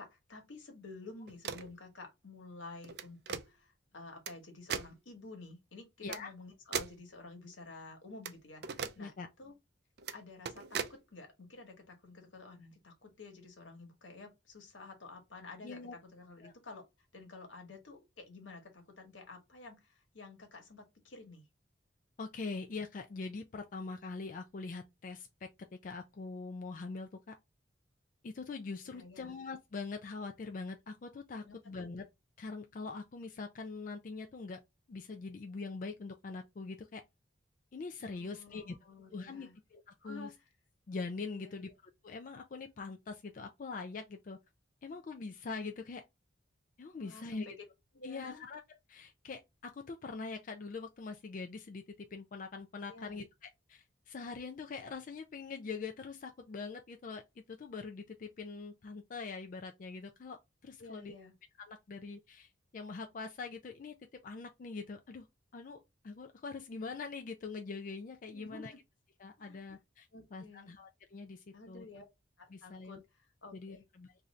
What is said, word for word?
Tapi sebelum nih, sebelum Kakak mulai untuk, eee, apa ya, jadi seorang ibu nih, ini kita Iya. ngomongin soal jadi seorang ibu secara umum gitu ya. Iya, Nah, Kak. itu ada rasa takut nggak? Mungkin ada ketakutan-ketakutan, "Oh, nanti takut deh jadi seorang ibu, kayaknya susah atau apa." Nah, ada Iya, nggak ketakutan-ketakutan Kak. itu? Kalau dan kalau ada tuh kayak gimana? Ketakutan kayak apa yang yang Kakak sempat pikirin nih? Oke, iya, Kak. Jadi pertama kali aku lihat test pack ketika aku mau hamil tuh, Kak, itu tuh justru Ah, ya. cemas banget, khawatir banget. Aku tuh takut Kenapa tuh? banget karen kalau aku misalkan nantinya tuh nggak bisa jadi ibu yang baik untuk anakku gitu, kayak, "Ini serius nih?" Gitu. Oh, "Tuhan ya. nitipin aku s janin gitu di Oke. perutku, emang aku nih pantas gitu, aku layak gitu, emang aku bisa?" Gitu, kayak, "Emang Wah, bisa ya?" sampai Gitu. kayak gitu Iya, ya? karena kan kayak aku tuh pernah ya, Kak, dulu waktu masih gadis dititipin ponakan-ponakan Iya. gitu, kayak seharian tuh kayak rasanya pengen ngejaga terus, takut banget gitu loh. Itu tuh baru dititipin tante ya ibaratnya gitu, kalau terus Iya kalau iya. dititipin anak dari Yang Maha Kuasa gitu, "Ini titip anak nih," gitu. Aduh, anu aku aku harus gimana nih gitu, ngejagainnya kayak gimana gitu sih, Kak. Ada Oke. perasaan khawatirnya di situ, Ada ya, bisa takut. jadi yang Oke. terbaik.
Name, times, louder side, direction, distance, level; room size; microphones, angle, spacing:
voice 1, 0.0-9.5 10.1-16.8 17.1-21.4 28.8-29.3 31.4-31.9 38.0-39.6 40.0-40.3 41.3-41.7 47.0-47.5 47.9-48.4 52.9-53.2 60.8-61.3 68.3-68.8 69.4-69.8 70.1-70.7 71.5-72.1 72.4-73.8, left 3 dB, 80° left, 1.3 m, -51 dB
sound 1, 1.3-1.7 2.8-3.4 4.3-4.4 4.7-4.9 6.1-6.2 6.7-7.0 8.3-8.4 8.6-9.0 10.0-10.2 10.5-11.0, right 6 dB, 55° right, 0.4 m, -38 dB
voice 2, 6.0-6.3 9.0-9.3 15.6-15.9 16.4-16.5 22.2-27.3 28.2-32.1 32.4-34.6 34.9-37.0 37.7-38.8 39.1-40.3 40.9-44.4 44.8-46.0 46.8-47.5 48.0-48.6 48.9-57.2 57.5-61.1 61.6-65.3 65.5-68.7 69.2-71.9 72.5-73.0 73.5-74.1, left 4 dB, 45° left, 0.4 m, -43 dB
3.1 x 2.6 x 3.5 m
head